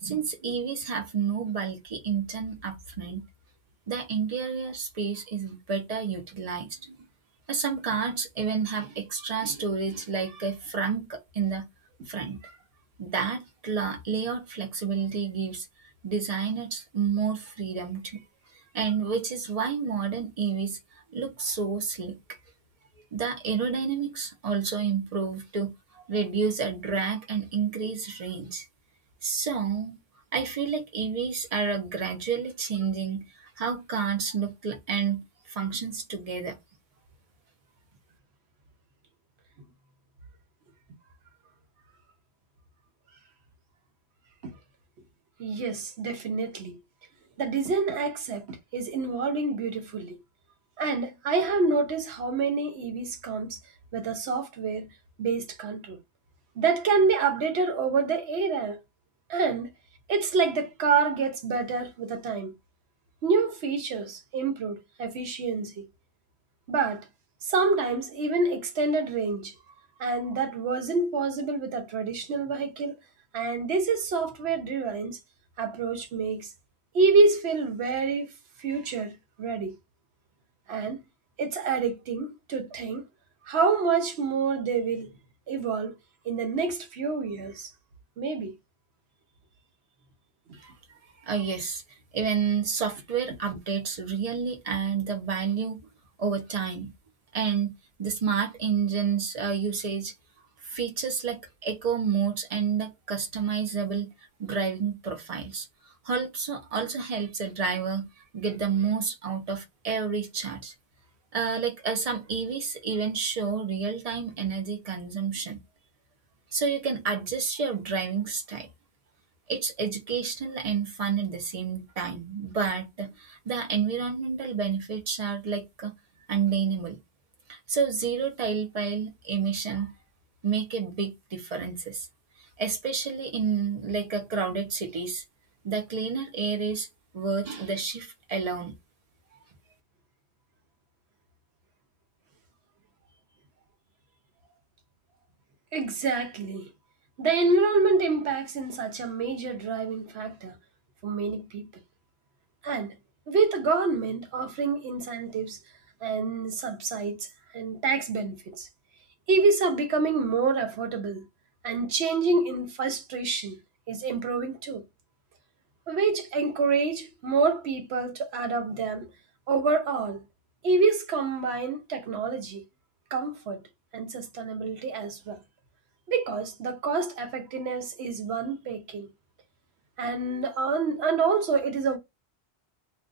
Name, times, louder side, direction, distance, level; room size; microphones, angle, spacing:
voice 1, 0.0-3.3 3.9-7.0 7.5-11.7 12.1-12.6 13.0-15.7 16.0-18.2 18.7-22.4 23.1-28.6 29.2-30.0 30.3-36.6 90.5-95.9 96.2-96.9 97.3-100.1 100.6-104.1 104.4-105.7 106.0-108.1 108.3-110.7 111.3-115.6 116.5-118.7 119.5-125.9 126.3-127.0 127.5-129.9 130.4-132.1 132.6-135.2 135.6-136.9 137.1-138.7, right 6 dB, 40° right, 0.8 m, -30 dB
voice 2, 45.4-46.8 47.4-50.2 50.8-53.6 53.9-54.9 55.2-56.0 56.6-58.8 59.3-59.7 60.1-62.5 63.2-65.9 66.7-67.1 67.4-69.5 70.0-73.0 73.3-75.2 75.6-76.5 76.9-78.3 78.6-79.8 80.7-81.0 81.4-83.0 83.5-85.1 85.5-85.9 86.2-87.7 88.2-88.5 145.7-146.7 147.2-150.5 151.0-151.7 152.6-152.9 153.3-155.6 156.0-157.3 157.5-158.7 159.3-161.3 161.6-163.6 163.9-164.8 165.9-169.1 169.5-170.2 170.6-172.6 173.1-173.6 173.9-175.4 176.1-179.1 180.0-182.0, right 4 dB, 80° right, 1.0 m, -27 dB
2.4 x 2.3 x 3.8 m
omnidirectional pair, 1.1 m